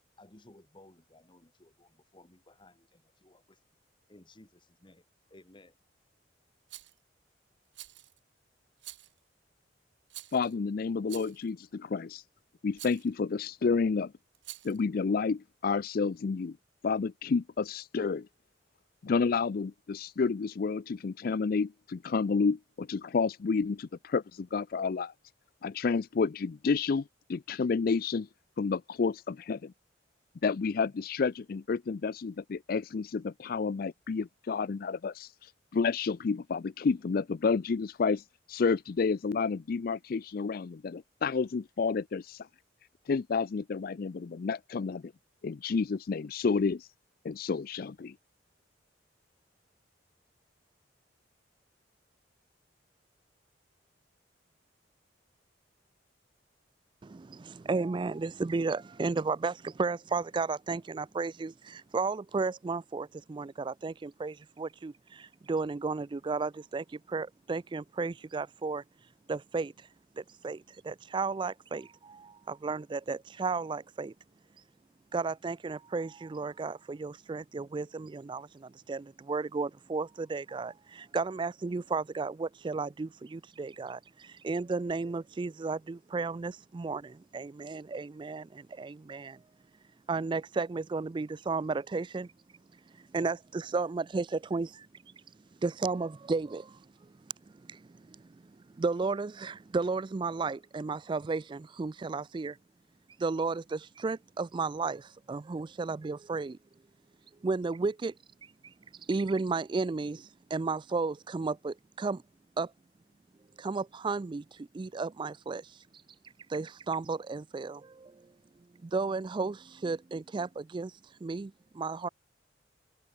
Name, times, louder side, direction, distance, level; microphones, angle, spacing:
voice 1, 0.2-3.6 4.1-5.8, left 1 dB, 25° left, 1.8 m, -58 dB
Rattle, 6.7-7.0 7.7-8.2 8.8-9.2 10.1-10.5 11.1-11.5 12.7-13.1 14.3-14.8, right 15 dB, 85° right, 2.0 m, -47 dB
voice 2, 10.3-12.2 12.6-14.1 14.6-16.6 16.8-18.3 19.0-25.1 25.6-28.3 28.6-29.7 30.4-42.5 43.1-45.1 45.4-46.9 47.2-48.1, left 5 dB, 50° left, 0.4 m, -30 dB
voice 3, 57.0-68.8 69.3-69.9 70.2-74.1 75.1-89.4 90.1-92.3 93.1-94.9 95.6-96.8 97.7-98.2 98.8-102.6 103.2-106.6 107.4-108.1 108.4-108.7 109.1-112.2 112.6-112.7 113.6-115.8 116.5-118.2 118.8-122.1, right 4 dB, 25° right, 0.3 m, -34 dB
head